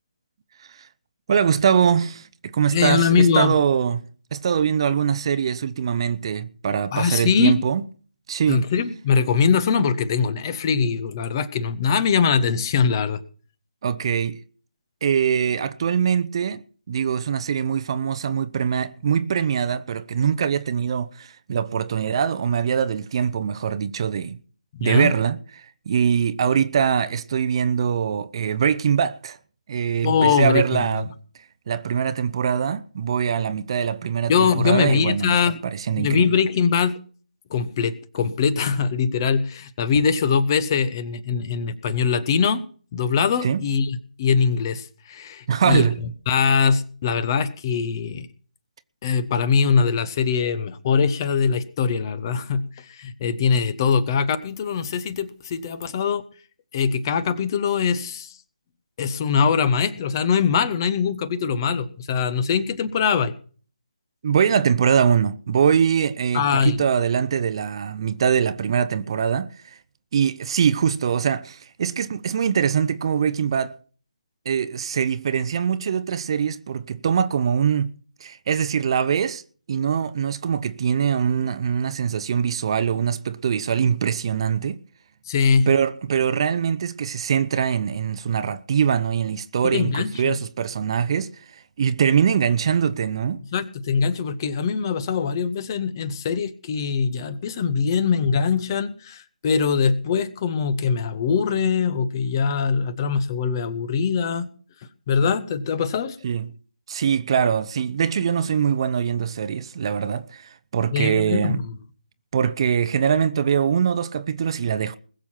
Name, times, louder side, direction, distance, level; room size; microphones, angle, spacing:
voice 1, 1.3-7.8 8.3-8.7 13.8-14.4 15.0-24.4 24.8-25.4 25.9-29.4 29.7-31.1 31.7-35.4 35.6-36.3 43.4-43.6 45.5-45.9 64.2-69.5 70.1-73.7 74.4-77.9 78.2-79.4 79.7-84.8 85.7-93.4 106.2-106.5 106.9-111.6 112.3-115.0, right 7 dB, 35° right, 0.8 m, -22 dB
voice 2, 2.7-3.6 6.9-7.6 8.5-13.2 24.7-25.1 30.0-31.0 34.3-35.6 35.9-37.0 37.5-42.6 42.9-48.3 49.0-56.2 56.7-58.4 59.0-63.3 66.3-66.8 85.3-85.7 89.7-90.4 93.5-104.5 105.1-106.2 110.9-111.8, left 6 dB, 25° left, 1.0 m, -22 dB
20.5 x 7.2 x 6.0 m
figure-of-eight pair, 150°, 5 cm